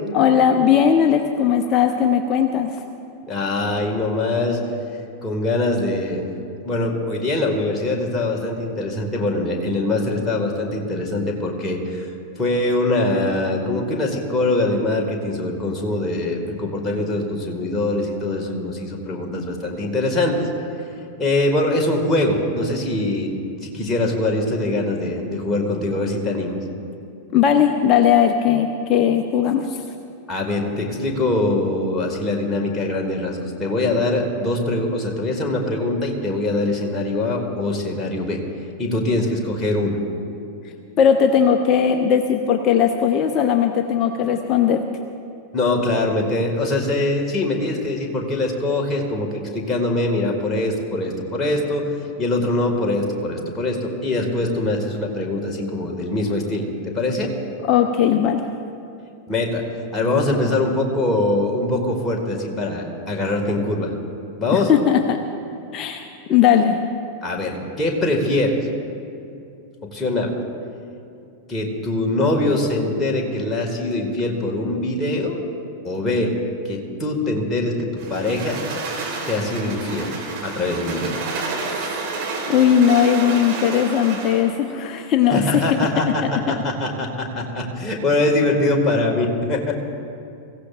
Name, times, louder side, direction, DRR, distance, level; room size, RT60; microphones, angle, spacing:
voice 1, 0.1-2.8 27.3-29.8 41.0-44.8 57.6-58.4 64.7-65.2 65.7-66.8 81.7-82.0 82.5-85.6 86.0-86.5, left 8 dB, 35° left, 5 dB, 0.7 m, -18 dB
voice 2, 3.3-4.6 5.2-6.3 6.6-12.1 12.4-20.5 21.2-26.6 30.3-38.4 38.8-40.0 45.5-51.9 52.2-57.3 59.3-63.9 64.4-64.7 67.2-68.7 69.8-70.3 71.5-75.4 75.8-76.3 76.6-78.6 79.3-80.1 80.4-81.1 85.3-89.7, left 2 dB, 20° left, 0 dB, 2.0 m, -23 dB
sound 1, 78.0-84.5, right 3 dB, 40° right, 3.8 m, -30 dB
23.5 x 15.5 x 2.5 m, 2.6 s
figure-of-eight pair, 90°, 0 cm